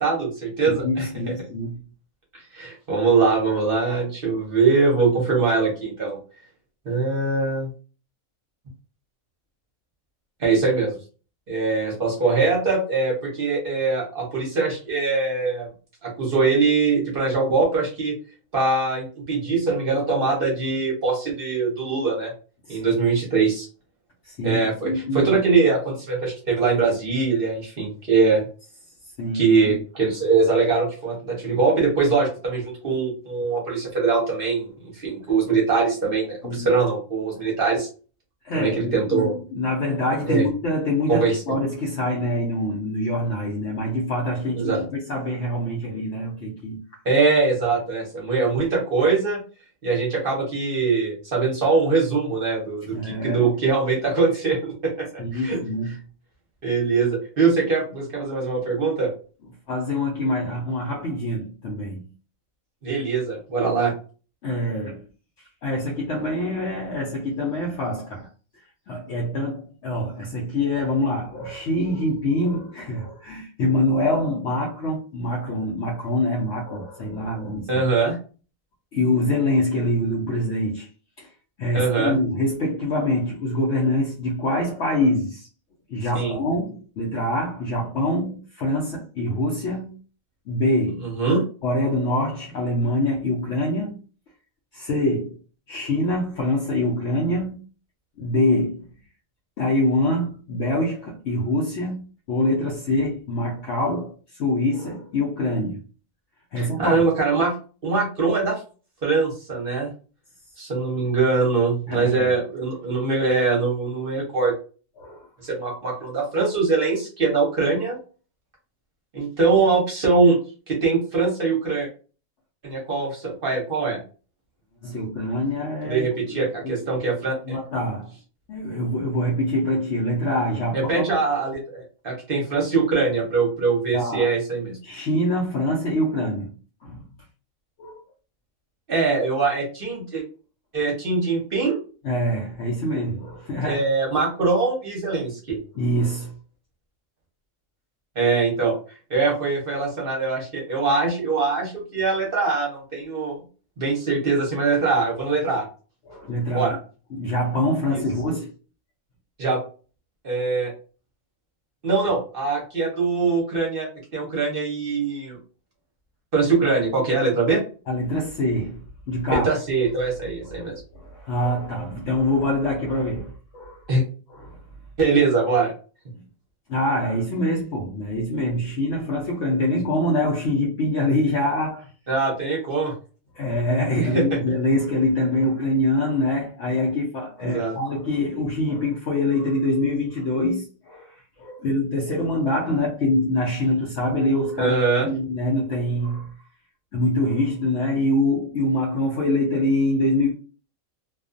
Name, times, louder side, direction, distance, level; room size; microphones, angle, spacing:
voice 1, 0.0-1.3 2.3-6.2 6.9-7.7 10.4-10.9 11.5-15.7 16.0-18.2 18.5-22.3 22.7-23.7 24.4-28.4 29.3-37.9 38.5-39.3 40.3-40.4 41.1-41.4 44.6-44.8 47.1-49.4 49.8-55.6 56.6-59.1 62.8-63.9 77.7-78.2 81.7-82.2 86.1-86.4 91.2-91.4 106.6-107.5 107.8-108.6 109.0-109.9 110.6-114.6 115.4-118.0 119.1-120.4 120.7-121.9 122.6-124.0 125.8-127.6 130.7-134.8 138.9-140.2 140.7-141.8 143.6-145.6 148.2-148.7 149.1-153.4 153.8-155.6 156.5-156.7 157.9-158.0 159.4-159.6 160.2-160.7 161.8-165.4 166.3-167.6 169.3-170.8 173.9-174.0 175.0-175.7 182.1-182.9 184.0-184.2 187.4-187.8 194.6-195.1, right 4 dB, 50° right, 0.8 m, -22 dB
voice 2, 0.7-1.8 22.7-23.1 24.2-25.3 29.2-29.8 36.4-36.8 38.4-46.8 52.9-53.5 55.2-56.0 59.7-62.1 64.4-65.1 65.4-68.3 68.9-77.8 78.9-80.9 81.2-81.3 81.6-85.5 85.9-90.0 90.5-91.0 91.6-94.0 94.7-95.4 95.7-97.6 98.2-98.9 99.6-105.8 106.5-107.0 111.9-112.3 115.0-115.3 124.8-126.1 126.3-126.8 127.5-128.1 128.5-131.0 133.9-134.3 134.8-136.5 136.8-137.0 137.8-138.0 142.0-143.8 145.7-146.4 156.1-156.8 157.1-158.5 167.9-169.5 169.8-169.9 170.4-170.6 170.9-173.8 174.3-174.6 176.1-176.2 176.7-181.9 183.3-194.7 195.0-196.3 196.9-200.3, left 1 dB, 65° left, 0.9 m, -25 dB
2.4 x 2.2 x 2.4 m
omnidirectional pair, 1.4 m